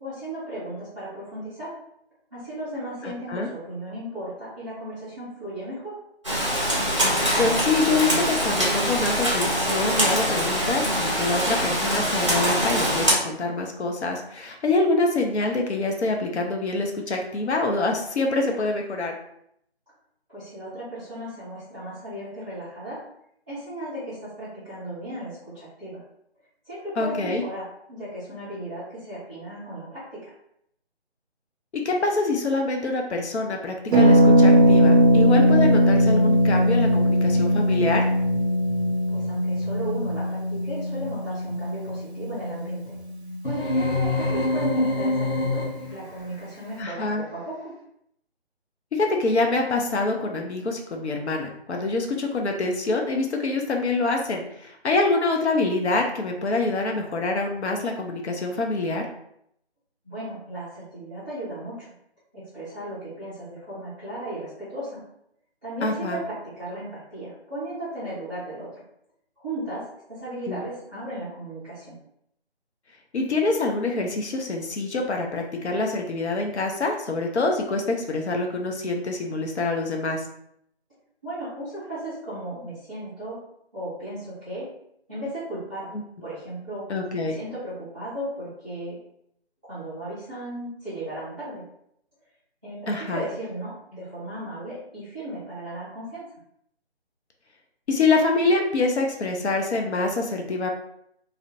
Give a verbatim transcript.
o haciendo preguntas para profundizar. Así los demás sienten que Ajá. su opinión importa y la conversación fluye mejor. Pues sí, fíjate que cuando tengo más atención y hago preguntas, como que la otra persona se relaja y empieza a contar más cosas. ¿Hay alguna señal de que ya estoy aplicando bien la escucha activa o ah, siempre se puede mejorar? Pues si la otra persona se muestra más abierta y relajada, es señal de que estás practicando bien la escucha activa. Siempre Ok. puedes mejorar, ya que es una habilidad que se afina con la práctica. ¿Y qué pasa si solamente una persona practica la escucha activa? ¿Igual puede notarse algún cambio en la comunicación familiar? Pues aunque solo uno la practique, suele notarse un cambio positivo en el ambiente. Con el tiempo, varios pueden imitar esa actitud y la comunicación mejora Ajá. poco a poco. Fíjate que ya me ha pasado con amigos y con mi hermana. Cuando yo escucho con atención, he visto que ellos también lo hacen. ¿Hay alguna otra habilidad que me pueda ayudar a mejorar aún más la comunicación familiar? Bueno, la asertividad ayuda mucho. Expresar lo que piensas de forma clara y respetuosa. También sirve Ajá. practicar la empatía, poniéndote en el lugar del otro. Juntas, estas Sí. habilidades abren la comunicación. ¿Y tienes algún ejercicio sencillo para practicar la asertividad en casa? Sobre todo si cuesta expresar lo que uno siente sin molestar a los demás. Bueno, usa frases como me siento o pienso que en vez de culpar. Por ejemplo, Ok. me siento preocupado porque cuando no avisan se llegarán tarde. Eh, practica Ajá. decir no de forma amable y firme para ganar confianza. ¿Y si la familia empieza a expresarse más asertivamente?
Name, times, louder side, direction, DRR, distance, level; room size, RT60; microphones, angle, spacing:
voice 1, 0.0-1.7 2.3-6.0 20.3-23.0 23.5-26.0 26.6-30.3 39.1-43.0 43.4-47.7 60.0-61.9 62.3-65.0 65.6-68.8 69.4-71.9 81.2-83.4 83.7-84.7 85.1-85.9 86.2-86.9 87.2-89.0 89.6-91.6 92.6-96.3, right 1 dB, 5° left, -15 dB, 0.6 m, -35 dB
voice 2, 3.0-3.5 7.4-19.2 27.0-27.4 31.7-38.1 46.8-47.2 48.9-59.1 65.8-66.2 70.5-70.6 73.1-80.2 85.9-86.0 86.9-87.4 92.9-93.2 97.9-100.7, left 3 dB, 85° left, 2 dB, 0.6 m, -25 dB
Rain, 6.2-13.1, equal, 30° right, 0.4 m, -23 dB
Harp, 33.9-43.5 43.8-43.9 44.0-44.4, equal, 80° right, 0.5 m, -19 dB
sound 1, 43.4-46.1, left 2 dB, 55° left, 0.8 m, -25 dB
2.5 x 2.1 x 2.7 m, 0.73 s
figure-of-eight pair, 160°, 33 cm